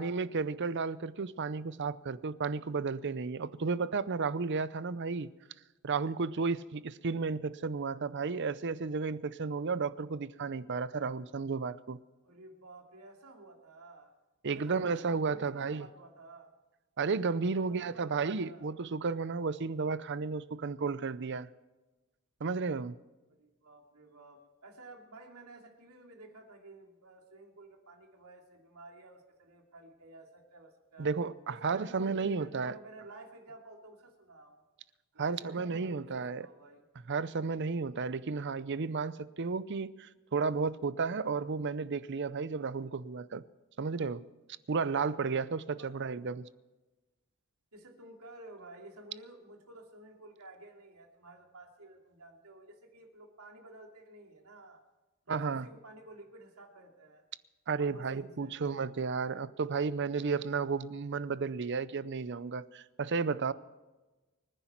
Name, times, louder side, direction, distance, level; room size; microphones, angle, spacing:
voice 1, 0.0-5.3 5.8-12.0 14.4-15.9 17.0-21.5 22.4-22.9 31.0-32.8 35.2-36.5 37.1-43.4 43.8-44.3 44.7-46.5 55.3-55.7 57.7-63.5, right 4 dB, 55° right, 0.6 m, -33 dB
voice 2, 12.2-14.1 14.5-14.9 15.2-16.5 17.5-18.7 23.3-31.1 31.5-34.6 35.1-36.8 45.8-46.2 47.7-54.8 55.3-57.2 57.8-58.6, right 2 dB, 85° right, 2.8 m, -53 dB
25.5 x 10.0 x 4.5 m
head